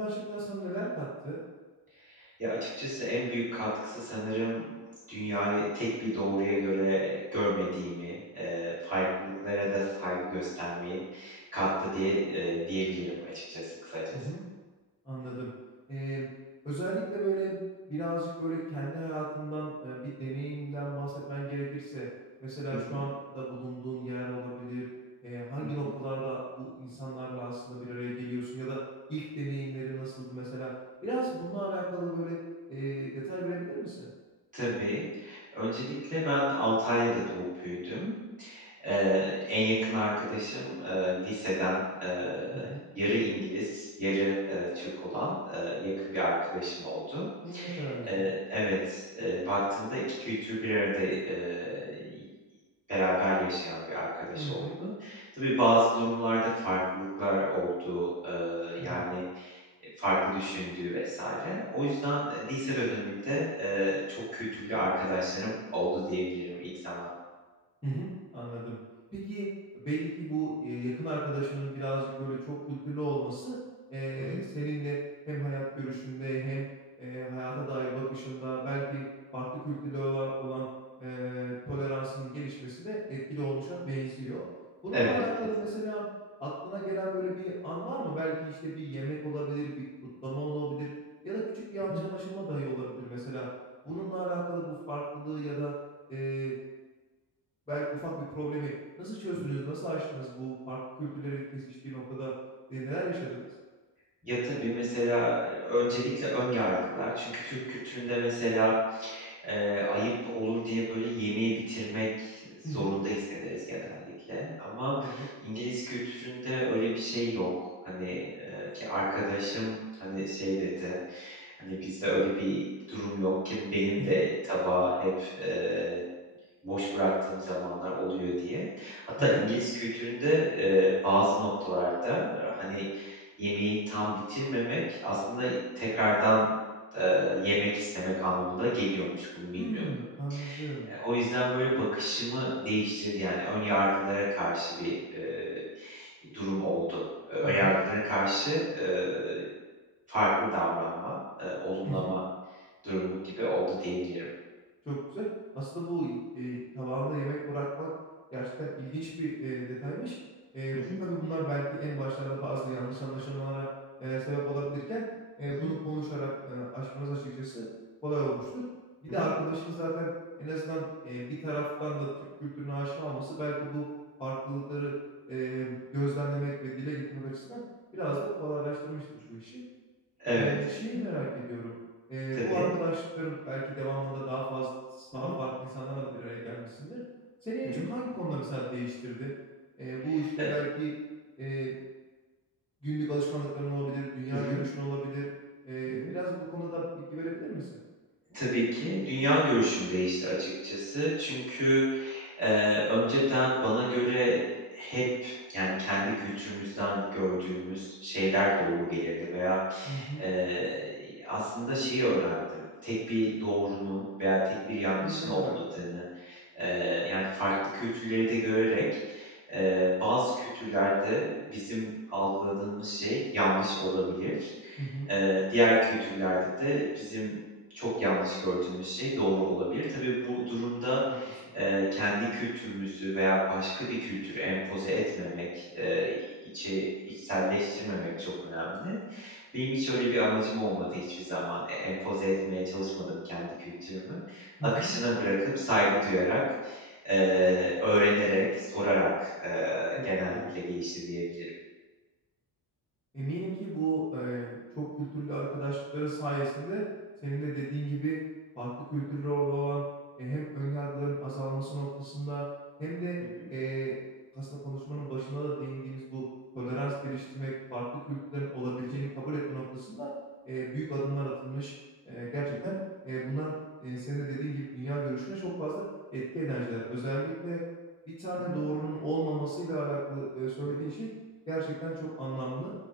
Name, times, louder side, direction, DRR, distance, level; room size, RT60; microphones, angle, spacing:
voice 1, 0.0-1.4 14.1-14.4 15.0-15.5 15.9-16.3 16.6-17.6 17.9-22.1 22.4-24.9 25.2-28.8 29.1-30.7 31.0-32.4 32.7-34.1 42.5-42.9 47.4-48.3 54.3-54.8 58.8-59.0 67.8-68.8 69.1-69.5 69.7-73.6 73.9-75.0 75.3-76.7 77.0-79.0 79.3-80.7 81.0-84.4 84.8-86.0 86.4-89.8 90.2-90.9 91.2-91.4 91.7-93.5 93.8-95.7 96.1-96.5 97.7-98.7 99.0-102.3 102.7-103.5 112.6-112.9 115.0-115.3 124.0-124.2 129.2-129.5 139.6-140.9 147.4-147.8 151.8-152.1 154.8-155.3 155.5-157.9 158.3-160.1 160.5-163.7 164.0-165.0 165.4-167.6 168.0-168.6 169.0-170.1 170.4-172.1 172.4-173.8 174.2-174.9 175.3-177.6 177.9-179.6 180.3-181.7 182.1-187.0 187.4-189.3 189.8-190.9 191.4-191.7 192.8-195.3 195.6-197.8 209.8-210.2 215.0-215.8 224.8-225.1 231.1-231.2 231.4-231.5 244.6-244.9 249.9-250.0 250.3-250.5 253.1-256.8 257.2-258.2 258.6-259.8 260.2-262.4 262.8-263.2 263.5-264.0 264.3-266.2 266.5-270.1 270.4-271.7 272.0-272.8 273.0-273.5 273.8-275.8 276.1-277.6 278.1-281.1 281.5-282.7, right 2 dB, 15° left, -13 dB, 0.7 m, -34 dB
voice 2, 2.1-4.7 5.1-14.2 22.7-23.0 25.6-25.9 34.5-38.1 38.4-52.3 52.9-59.6 60.0-67.1 74.2-74.4 84.9-85.2 91.9-92.0 99.3-99.4 104.2-117.5 117.8-122.6 122.9-126.0 126.6-136.5 136.9-139.9 140.3-149.5 150.1-152.2 152.8-154.3 160.7-161.0 165.6-165.7 169.2-169.3 180.2-180.5 182.3-182.7 185.2-185.3 187.6-187.8 190.4-190.5 194.3-194.6 195.9-196.1 198.3-227.4 227.7-236.2 236.5-251.4 268.9-269.0 278.5-278.6 280.6-280.8, equal, 20° right, -12 dB, 1.5 m, -30 dB
2.3 x 2.3 x 2.4 m, 1.3 s
cardioid pair, 115°, 42 cm